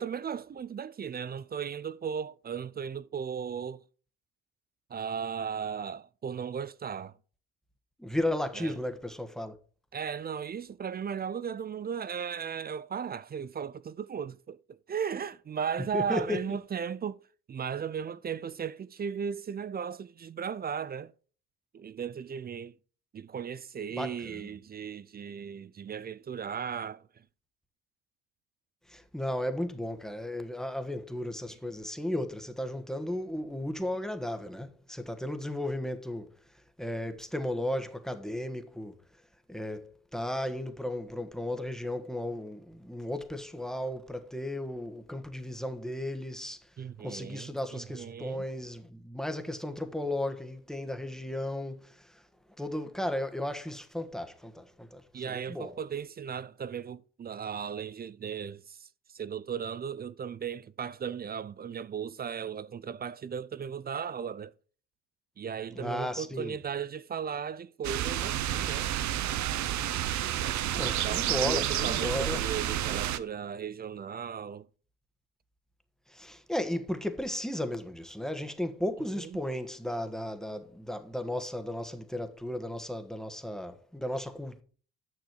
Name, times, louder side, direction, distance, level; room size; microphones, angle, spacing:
voice 1, 0.0-3.8 4.9-7.2 8.5-8.8 9.9-17.2 17.5-21.1 21.7-22.8 23.1-27.1 31.5-31.6 46.8-48.4 55.1-64.5 65.4-68.9 71.0-74.7 79.1-79.4, right 7 dB, 30° right, 0.5 m, -36 dB
voice 2, 8.0-9.6 15.9-16.4 23.9-24.5 28.9-36.3 36.8-38.9 39.5-46.6 47.0-51.9 52.6-55.0 55.3-55.7 65.7-66.5 70.7-72.4 76.1-84.6, left 1 dB, ahead, 1.5 m, -35 dB
sound 1, 67.8-73.2, right 12 dB, 60° right, 0.8 m, -30 dB
9.5 x 6.7 x 4.6 m
supercardioid pair, 75°, 32 cm